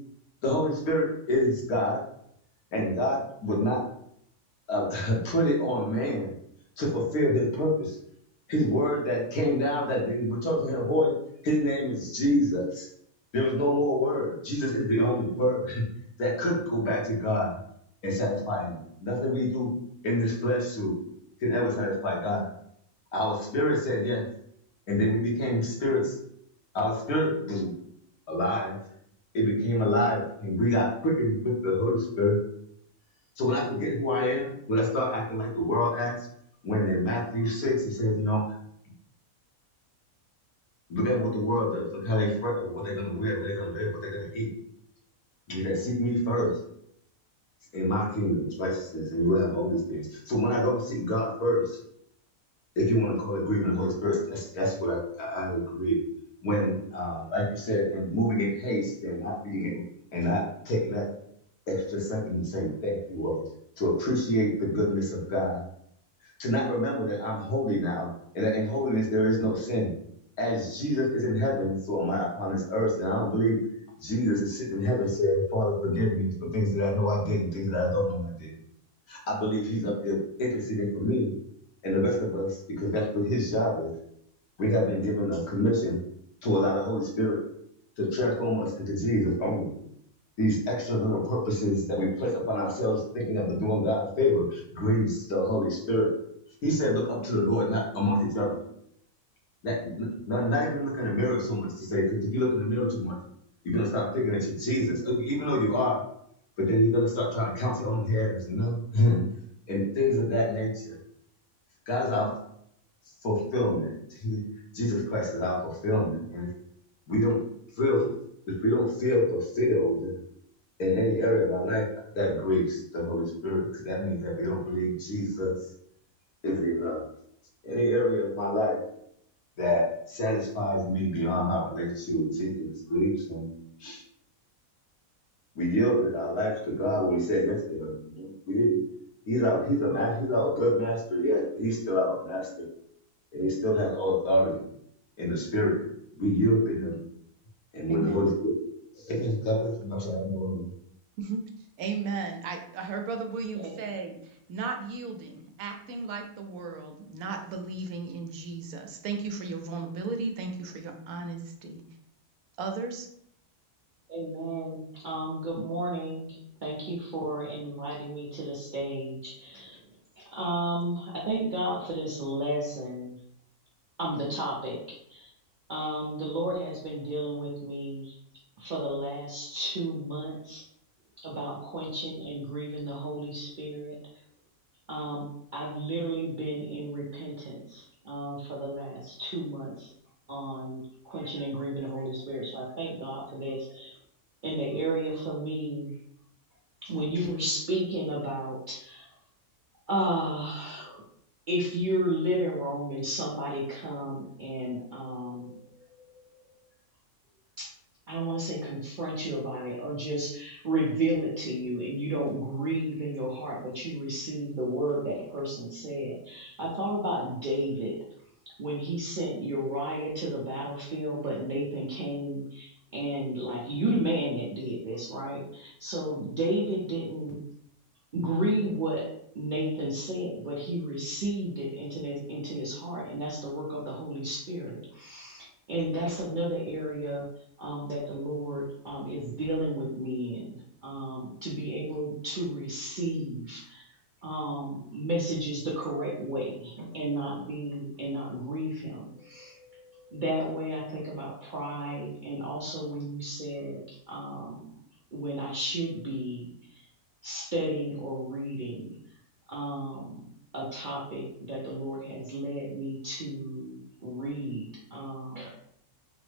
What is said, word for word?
the Holy Spirit is God, and God would not uh, put it on man to fulfill his purpose. His word that came down, that we were talking to voice, his name is Jesus. There was no more word. Jesus is the only word that could go back to God and satisfy him. Nothing we do in this flesh suit can ever satisfy God. Our spirit said yes, and then we became spirits. Our spirit was alive. It became alive, and we got quickened with the Holy Spirit. So when I forget who I am, when I start acting like the world acts, when in Matthew six, he says, you know, look at what the world does. Look how they fret over what they're going to wear, what they're going to live, what they're going to eat. You that seek me first in my kingdom, righteousness, and you will have all these things. So when I don't seek God first, if you want to call it grieving the Holy Spirit, that's, that's what I, I agree. When, uh, like you said, when moving in haste and not being, and not taking that extra second and saying thank you, or to appreciate the goodness of God, to not remember that I'm holy now, and that in holiness there is no sin. As Jesus is in heaven, so am I upon this earth. And I don't believe Jesus is sitting in heaven saying, Father, forgive me for things that I know I did and things that I don't know I did. I believe he's up there interceding for me and the rest of us, because that's what his job is. We have been given a commission to allow the Holy Spirit to transform us into Jesus only. These extra little purposes that we place upon ourselves, thinking of doing God a favor, grieves the Holy Spirit. He said, look up to the Lord, not among each other. That, not, not even look in the mirror so much to say, because if you look in the mirror too much, you're going to start thinking that you're Jesus, even though you are, but then you're going to start trying to count your own hairs, you know, and things of that nature. God is our fulfillment. Jesus Christ is our fulfillment, and we don't feel, if we don't feel fulfilled in any area of our life, that grieves the Holy Spirit, because that means that we don't believe Jesus is enough. Any area of my life that satisfies me beyond my relationship with Jesus grieves him. We yielded our lives to God when we said yes to him. We didn't. He's our, he's a master, he's our good master, yet he's still our master. And he still has all authority in the spirit. We yield to him. And when the Holy Spirit, I'm sorry, I'm going on. Amen. I, I heard Brother William say, not yielding, acting like the world, not believing in Jesus. Thank you for your vulnerability. Thank you for your honesty. Others? Amen. Um, good morning. Thank you for inviting me to the stage. Um, I thank God for this lesson, um, the topic. Um, the Lord has been dealing with me for the last two months about quenching and grieving the Holy Spirit. Um, I've literally been in repentance um, for the last two months on quenching and grieving the Holy Spirit. So I thank God for this. In the area for me, when you were speaking about uh, if you're living wrong and somebody come and um, I don't want to say confront you about it or just reveal it to you and you don't grieve in your heart, but you receive the word that the person said. I thought about David when he sent Uriah to the battlefield, but Nathan came and like, you the man that did this, right? So David didn't grieve what Nathan said, but he received it into his, into his heart, and that's the work of the Holy Spirit. And that's another area um, that the Lord um, is dealing with me in, um, to be able to receive um, messages the correct way and not be and not grieve him. That way I think about pride, and also when you said um, when I should be studying or reading um, a topic that the Lord has led me to read. Um,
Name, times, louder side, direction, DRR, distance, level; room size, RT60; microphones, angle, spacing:
voice 1, 0.4-2.0 2.7-3.8 4.7-6.3 6.8-8.0 8.5-12.9 13.3-15.8 16.2-17.6 18.0-19.7 20.0-21.0 21.4-22.5 23.1-24.2 24.9-26.2 26.7-27.7 28.3-28.8 29.3-32.4 33.4-36.3 36.6-38.5 40.9-44.5 45.5-46.6 47.7-51.8 52.8-56.0 56.4-59.8 60.1-61.1 61.7-63.4 63.8-65.7 66.4-68.1 68.3-69.9 70.4-73.6 74.0-78.5 79.1-81.3 81.8-83.9 84.6-86.0 86.4-87.4 88.0-89.7 90.4-96.1 96.6-98.6 99.6-103.2 103.6-106.0 106.6-109.3 109.7-111.0 111.9-112.3 113.2-114.4 114.7-116.5 117.1-117.5 117.8-118.1 118.5-120.1 120.8-125.5 126.4-127.0 127.6-128.8 129.6-133.5 133.8-134.0 135.5-138.8 139.3-142.7 143.3-144.6 145.2-145.8 146.1-147.0 147.7-148.6 148.9-150.7, left 1 dB, 85° left, -2 dB, 1.4 m, -27 dB
voice 2, 147.9-148.2 151.2-151.4 151.8-161.8 162.6-163.1, right 4 dB, 80° right, 4 dB, 1.0 m, -35 dB
voice 3, 164.1-169.8 170.2-173.2 174.0-175.3 175.7-178.2 178.6-180.6 181.2-184.0 184.9-189.9 190.3-193.9 194.4-196.0 196.8-199.0 199.9-201.0 201.5-205.7 206.1-206.4 207.6-207.7 208.1-218.0 218.6-227.5 228.1-237.3 237.6-243.8 244.2-254.7 255.1-256.9 257.2-259.0 259.5-260.3 260.5-265.5, right 1 dB, 55° right, -5 dB, 0.5 m, -33 dB
3.6 x 2.0 x 3.1 m, 0.70 s
omnidirectional pair, 1.5 m